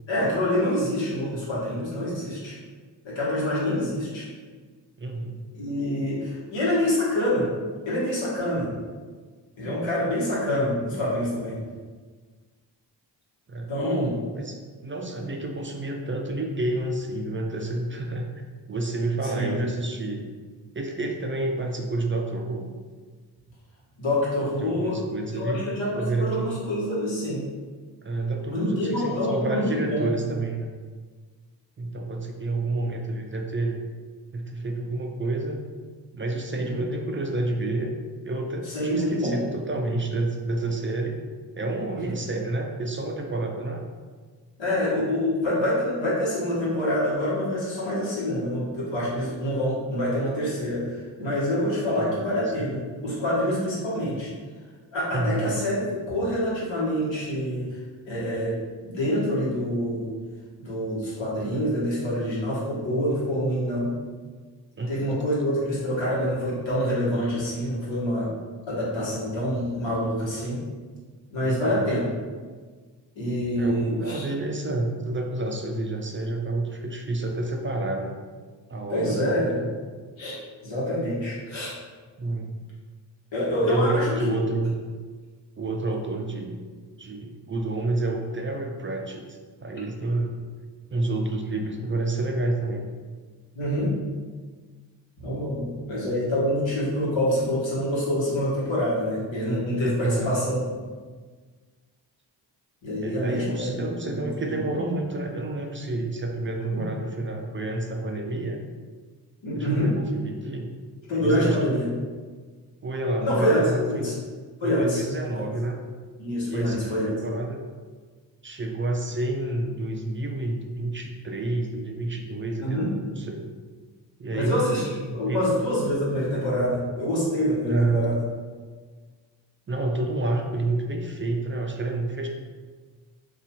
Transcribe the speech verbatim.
É, aquilo ali não existe no nos quadrinhos, não existe. Aquela personagem nem existe. E e ele é meio sacana, ele é meio sacana. Ele é um cara bem sacana nos quadrinhos também. É. Então, Mas não sabia que eu consumia tanto Neil Gaiman assim, viu? Até você, você me falar, eu já sim. assisti. Ele, ele também participou de Doctor Who, Doctor de algumas Who, coisas eu acho ali. que ele já Tô vendo participou de aqui. algumas coisas ali, sim. Ah, Doctor Who, Mas não eu sei que Gaiman é são um vários monge bom. diretores também, né? Então pode ser que em algum momento ele deve ter, deve ter feito alguma coisa. Mas o Sandman eu tenho curiosidade de ver. Eu até tinha Sandman é muito esquecido bom. totalmente dessa, dessa série. É uma minissérie, né? É só uma temporada, não é? É, o, o- vai, vai ter, vai ter a segunda temporada agora, mas vai ser só mais a segunda. Não- Eu acho que eles não vão, não vai ter uma terceira. Mas eu vou te falar que vale a Sim. pena. Os quadrinhos principalmente. A- até que a Uhum. série ficou relativamente é, dentro ali do, do- dos quadrinhos, da história original, ficou boa, não ficou ruim, não. Teve uma Uhum. coisa ou outra que eles trocaram, mas não foi tão relevante assim, não foi uma adaptação tão maluca assim, mas vale a pena. É, o E problema dele é essa, essas acusações aí de assédio, acaba que fica difícil até separar, né? A pois obra. é, exatamente. Hum. Eu, eu, eu Lembrando acho aqui o que outro, o outro autor de, de Good Omens é o Terry Pratchett. Aí eles têm uns outros livros que parecem ser legais também. uhum. Então, mas aí tá algum motivo pelo qual você falou que você não gostou da segunda temporada, né? Ele não, não teve É, participação. E aí é, aí eu realmente não, sei- eu não sei também, porque demorou muito, né? Eu não lembro se, se a primeira temporada foi, na, foi antes da pandemia. Deixa eu até Uhum. conferir aqui. Foi Mas eu durante a acho que pandemia. foi lá, a Não, foi primeira antes, foi temporada foi, antes. foi Foi em antes. Foi dois mil e dezenove, antes. né? Isso, foi Foi a antes, foi segunda antes. temporada. Chegou a ser em dois mil e vinte e três, dois mil e vinte e dois, ali, Uhum. não sei. E Mas eu aí, assisti umas duas vezes a primeira temporada. Eu gostei da primeira é, temporada. não, todo um arco ali muito bem feito, né? Eu acho que ela é muito fech-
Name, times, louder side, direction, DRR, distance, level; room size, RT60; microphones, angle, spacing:
voice 1, 0.1-2.6 3.0-4.3 5.5-7.5 7.8-8.7 9.6-11.5 13.7-14.1 19.2-19.6 24.0-25.0 25.3-27.5 28.5-30.1 36.5-36.8 38.6-39.4 42.0-42.1 44.6-54.3 54.9-57.8 58.0-58.6 58.8-60.1 60.6-63.9 64.9-68.3 68.7-70.6 71.3-72.0 73.2-74.3 78.9-79.6 80.2-80.4 80.6-81.7 83.3-84.4 93.5-93.9 95.2-100.8 102.8-103.8 104.2-104.3 104.6-104.7 106.7-106.9 109.4-109.9 111.1-111.9 113.2-114.1 114.6-115.0 115.3-115.5 116.2-117.2 122.6-122.9 124.3-124.8 125.1-128.1, equal, 85° left, -7 dB, 1.3 m, -26 dB
voice 2, 5.0-5.4 13.5-13.7 14.3-18.3 18.7-20.3 20.7-22.7 24.6-25.6 26.0-26.6 28.0-30.7 31.8-33.8 34.3-35.6 36.1-37.9 38.2-41.2 41.6-43.8 52.0-52.7 55.1-55.4 64.8-65.1 71.4-71.8 73.6-78.2 78.7-79.7 82.2-82.5 83.6-84.8 85.6-86.6 87.0-90.3 90.9-92.8 100.0-100.4 103.0-108.6 109.5-110.7 111.2-111.8 112.8-114.1 114.6-115.8 116.5-117.6 118.4-123.4 124.2-125.5 127.7-128.1 129.7-132.3, right 2 dB, 30° right, 2 dB, 0.4 m, -29 dB
2.7 x 2.3 x 4.2 m, 1.5 s
cardioid pair, 50°, 44 cm